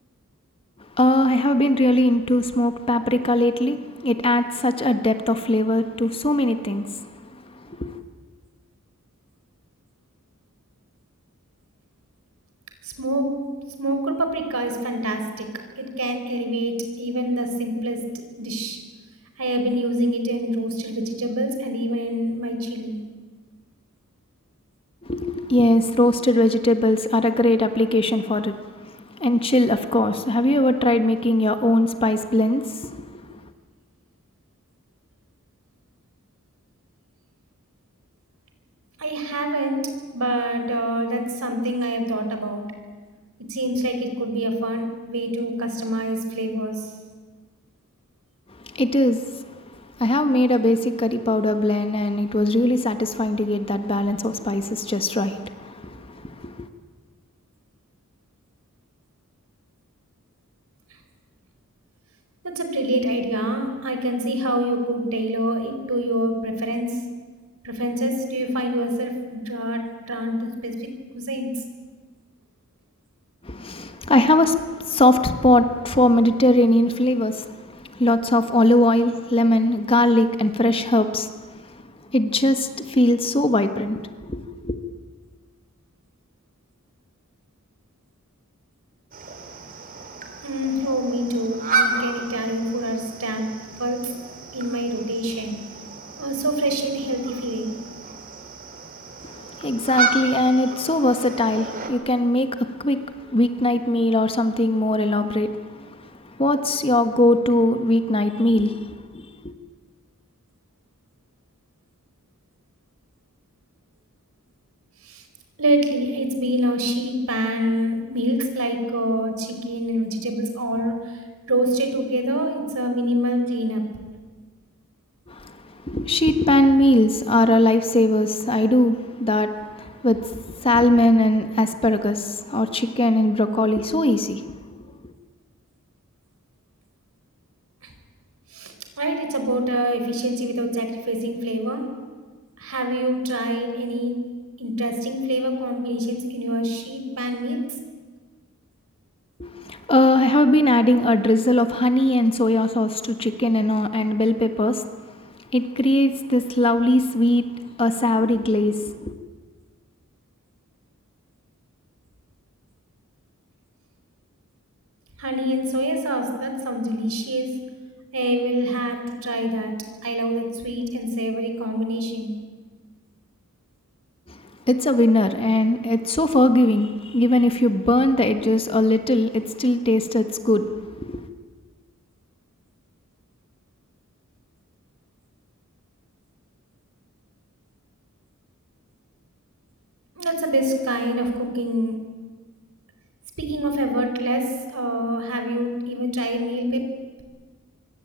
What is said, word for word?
Uh, I have been really into smoked paprika lately. It adds such a depth of flavor to so many things. Smoke, smoked paprika is fantastic. It can elevate even the simplest dish. I have been using it in roasted vegetables and even in my chili. Yes, roasted vegetables are a great application for it. And chill, of course. Have you ever tried making your own spice blends? I haven't, but uh, that's something I have thought about. It seems like it could be a fun way to customize flavors. It is. I have made a basic curry powder blend and it was really satisfying to get that balance of spices just right. That's a brilliant idea. I can see how you could tailor it to your preference preferences. Do you find yourself drawn drawn to specific cuisines? I have a s- soft spot for Mediterranean flavors. Lots of olive oil, lemon, garlic, and fresh herbs. It just feels so vibrant. Mm, oh, me too. Weekend Italian food are staples in my rotation. Uh, so fresh and healthy feeling. Exactly, and it's so versatile. You can make a quick weeknight meal or something more elaborate. What's your go to weeknight meal? Lately, it's been a sheet pan meals like uh, chicken and vegetables all roasted together. It's a minimal cleanup. Sheet pan meals are a lifesavers. I do that with salmon and asparagus or chicken and broccoli. So easy. Right, it's about uh, efficiency without sacrificing flavor. Have you tried any interesting flavor combinations in your sheet pan meals? Uh, I have been adding a drizzle of honey and soya sauce to chicken and, uh, and bell peppers. It creates this lovely sweet, uh, savory glaze. Honey and soya sauce, that sounds delicious. I will have to try that. I love that sweet and savory combination. It's a winner and it's so forgiving. Even if you burn the edges a little, it still tastes good. That's the best kind of cooking. Speaking of effortless, uh, have you even tried meal prep?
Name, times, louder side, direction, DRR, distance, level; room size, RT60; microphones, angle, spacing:
voice 1, 1.0-7.1 7.5-8.0 25.0-28.5 28.8-33.4 48.6-49.4 50.0-56.7 73.4-81.8 82.1-84.8 99.2-103.0 103.3-108.9 109.1-109.5 125.3-125.6 125.8-134.5 149.4-154.8 155.5-157.4 157.8-159.1 174.3-174.4 174.7-181.3, left 1 dB, 25° left, 9 dB, 1.4 m, -20 dB
voice 2, 12.8-13.4 13.8-15.5 15.8-18.1 18.4-18.8 19.4-23.0 39.0-39.8 40.1-42.7 43.5-46.9 62.4-67.0 67.6-71.5 90.4-93.5 93.8-94.1 94.5-95.6 96.2-97.7 115.0-115.2 115.6-121.1 121.5-123.8 137.8-137.9 138.5-141.9 142.6-144.3 144.6-147.6 165.2-167.6 168.1-169.7 170.0-172.3 190.2-192.0 193.4-196.9, right 1 dB, 75° right, 7 dB, 4.7 m, -25 dB
sound 1, 89.1-101.9, right 4 dB, 40° right, 3.1 m, -31 dB
25.0 x 24.0 x 8.8 m, 1.4 s
head